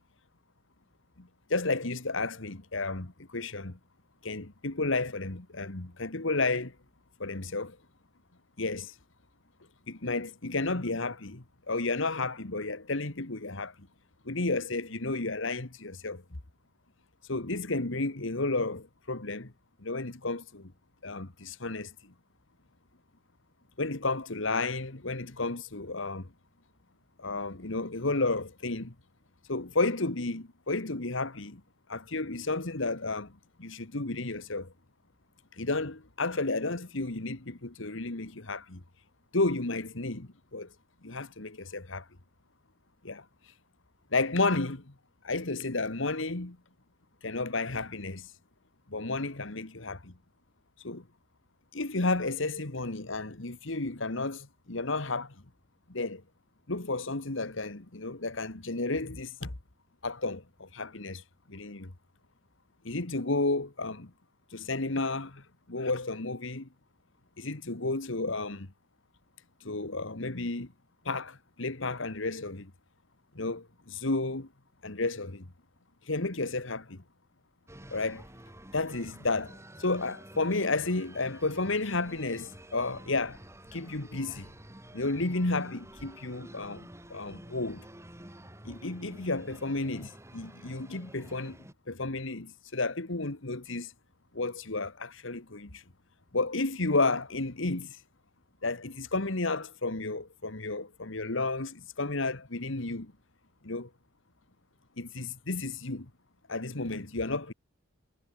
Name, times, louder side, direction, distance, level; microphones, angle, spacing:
voice 1, 1.2-3.8 4.2-6.8 7.2-7.8 8.6-8.9 9.9-13.9 14.3-16.2 17.3-19.5 19.8-20.7 21.0-22.1 23.8-26.3 27.2-29.0 29.5-31.6 31.9-34.7 35.6-38.8 39.3-40.7 41.0-42.1 43.0-43.2 44.1-44.9 45.2-46.6 47.2-48.3 48.9-50.2 50.8-51.1 51.7-55.4 55.9-56.2 56.7-59.5 60.0-61.2 61.5-61.9 62.8-64.1 64.5-66.7 67.4-68.7 69.6-70.7 71.1-72.7 73.3-74.5 74.8-75.5 76.1-77.0 77.9-78.2 78.7-83.4 83.7-84.5 84.9-87.8 88.6-91.6 91.9-93.9 94.3-95.8 96.3-98.0 98.6-103.1 103.6-103.9 105.0-106.1 106.5-107.5, left 3 dB, 70° left, 1.9 m, -32 dB
sound 1, 77.7-91.7, right 1 dB, 15° right, 5.2 m, -50 dB
head